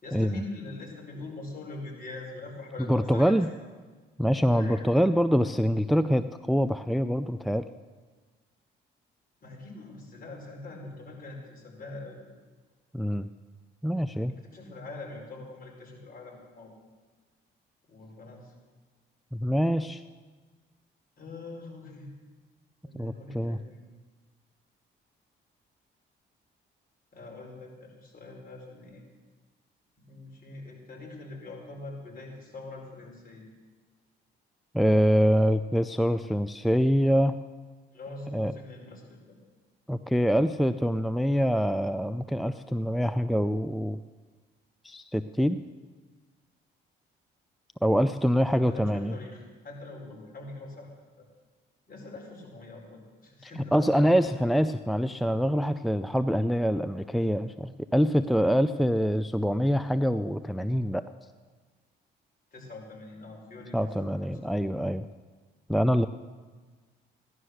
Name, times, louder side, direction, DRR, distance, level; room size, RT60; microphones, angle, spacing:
voice 1, 0.0-3.7 4.4-5.0 9.4-12.2 14.2-16.7 17.9-18.5 21.2-22.1 22.8-23.8 27.1-29.0 30.1-33.5 37.9-39.3 48.6-50.9 51.1-51.2 51.9-54.2 62.5-64.3, left 2 dB, 45° left, -1 dB, 4.9 m, -43 dB
voice 2, 2.9-3.5 4.2-7.6 12.9-13.3 13.8-14.3 19.3-20.0 22.9-23.6 34.7-37.4 38.3-38.5 39.9-44.0 44.8-45.6 47.8-49.1 53.4-61.0 63.7-65.1 65.7-66.1, equal, ahead, 11 dB, 0.4 m, -25 dB
16.5 x 11.0 x 6.5 m, 1.4 s
cardioid pair, 90°, 20 cm